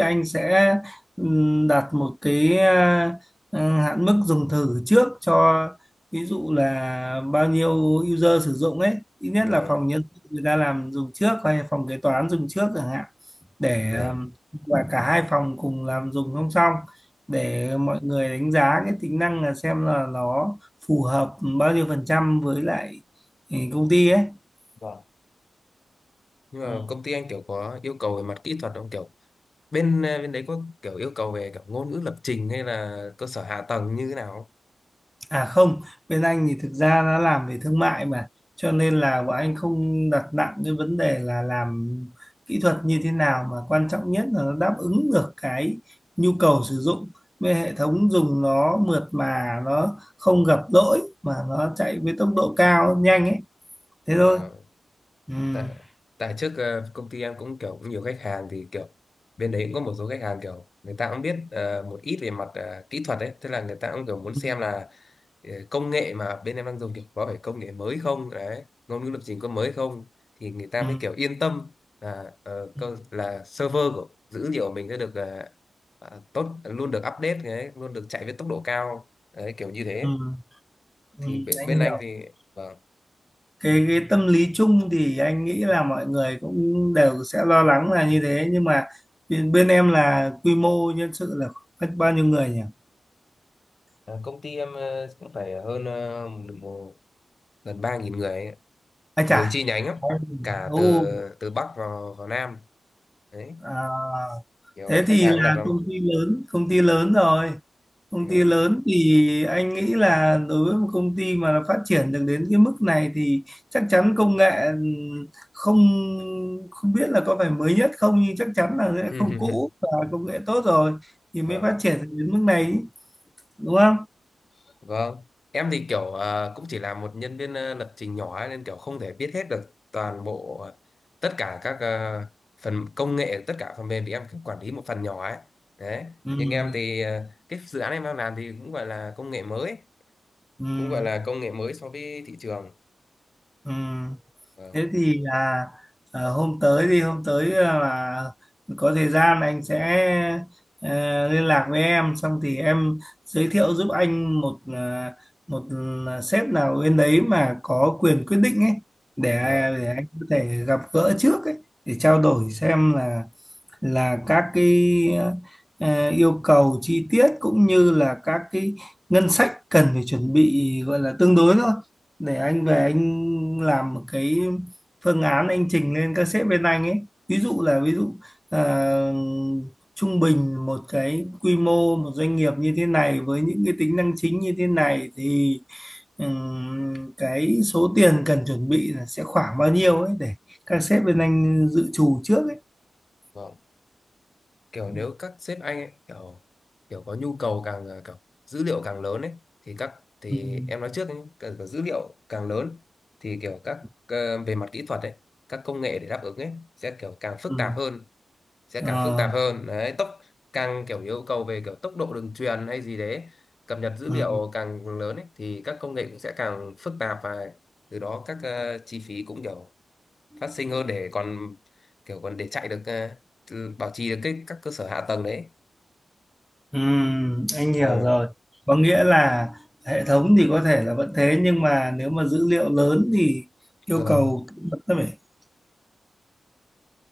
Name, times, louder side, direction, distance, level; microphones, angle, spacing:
voice 1, 0.0-3.2 3.5-5.8 6.1-13.1 13.6-14.3 14.7-16.9 17.3-20.6 20.9-23.0 23.5-24.4 26.6-26.8 35.3-38.3 38.6-42.1 42.5-45.8 46.2-47.1 47.4-53.4 54.1-54.5 55.3-55.7 64.4-64.5 70.8-71.0 72.8-72.9 80.0-80.4 81.2-82.0 83.6-88.9 89.3-91.5 91.8-92.7 99.2-99.5 100.0-100.3 100.7-101.2 103.6-104.4 104.9-107.6 108.1-115.3 115.6-121.0 121.3-122.9 123.6-124.1 136.3-136.7 140.6-141.1 143.7-144.2 144.7-145.7 146.1-148.3 148.7-150.5 150.8-155.1 155.5-158.8 159.2-163.3 163.8-165.5 165.8-171.8 172.2-174.7 175.0-179.7 180.0-190.3 190.7-192.6 194.9-195.0 200.3-200.7 207.5-207.8 208.8-209.3 214.1-214.4 226.7-228.3 228.7-229.6 229.9-233.4 233.9-235.2, equal, ahead, 0.6 m, -21 dB
voice 2, 9.4-9.8 13.8-14.2 24.8-25.0 26.5-29.1 29.7-34.5 54.2-54.5 55.5-55.8 56.2-58.9 59.4-65.1 65.4-70.1 70.4-71.7 72.0-75.5 76.0-79.0 79.3-80.2 81.2-82.8 94.1-96.9 97.6-98.6 99.3-100.0 100.4-102.6 103.3-103.6 104.8-105.7 108.2-108.5 119.1-119.6 121.5-121.7 124.8-125.2 125.5-130.8 131.2-132.3 132.6-135.5 135.8-139.8 140.8-142.7 144.6-144.8 159.4-159.7 193.4-193.6 194.7-196.4 196.9-198.2 198.5-199.4 199.7-202.8 203.2-205.2 205.5-208.1 208.7-210.3 210.5-213.4 213.7-217.6 217.9-219.7 220.4-221.6 222.1-223.2 223.5-225.5 227.8-228.2 234.0-234.3, left 4 dB, 40° left, 1.8 m, -30 dB
wide cardioid pair, 170°, 0 cm